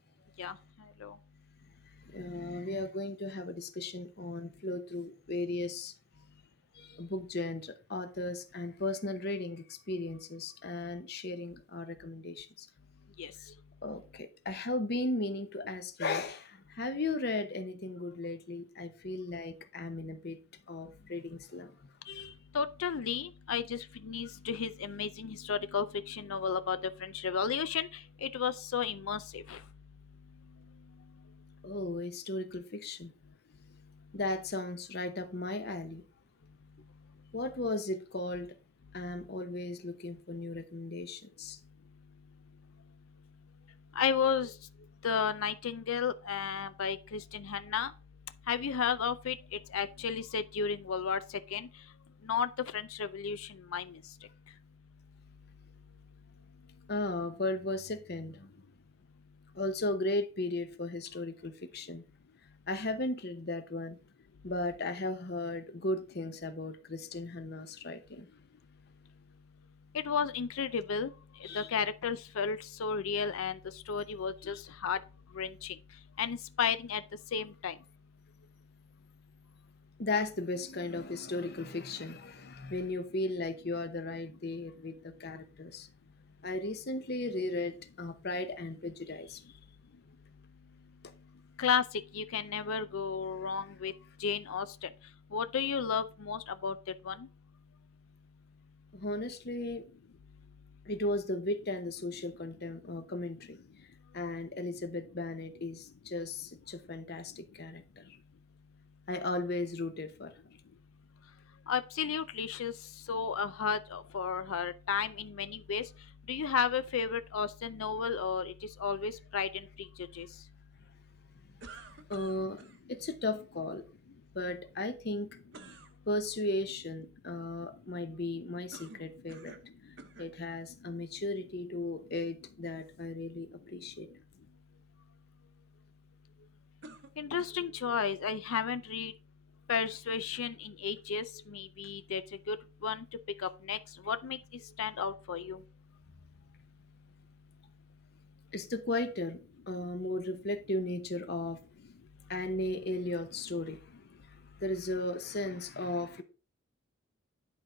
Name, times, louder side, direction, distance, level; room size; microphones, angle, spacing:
voice 1, 2.0-5.9 6.7-12.7 13.8-20.4 20.7-22.3 31.6-33.1 34.1-36.0 37.3-38.5 38.9-41.6 56.9-58.5 59.5-62.0 62.7-64.0 64.4-68.3 71.4-71.7 74.4-74.6 80.0-85.9 86.4-89.4 98.9-99.9 100.9-103.6 104.1-108.0 109.1-110.3 122.1-122.6 122.9-123.8 124.3-125.3 126.1-129.5 130.2-134.1 148.5-149.4 149.7-151.6 152.3-153.8 154.6-156.2, left 2 dB, 45° left, 0.8 m, -36 dB
voice 2, 22.5-27.9 28.2-29.6 44.0-44.5 45.0-47.9 48.5-49.4 49.7-51.2 51.5-51.7 52.3-54.0 70.0-71.1 71.5-73.6 73.9-74.6 74.8-75.0 75.4-75.8 76.2-77.0 77.3-77.7 91.6-91.8 92.1-93.9 94.2-94.9 95.3-96.7 97.1-97.3 111.7-112.7 113.1-115.8 116.3-118.5 118.8-119.5 120.1-120.3 137.2-139.1 139.7-142.2 142.5-142.6 142.8-143.0 143.4-143.8 144.1-144.4 144.8-145.6, left 6 dB, 75° left, 0.5 m, -33 dB
sound 1, 121.6-122.8 125.5-125.9 128.7-129.7 130.0-130.3 131.1-131.2 136.8-137.7, right 3 dB, 55° right, 0.9 m, -51 dB
10.5 x 4.5 x 3.8 m
head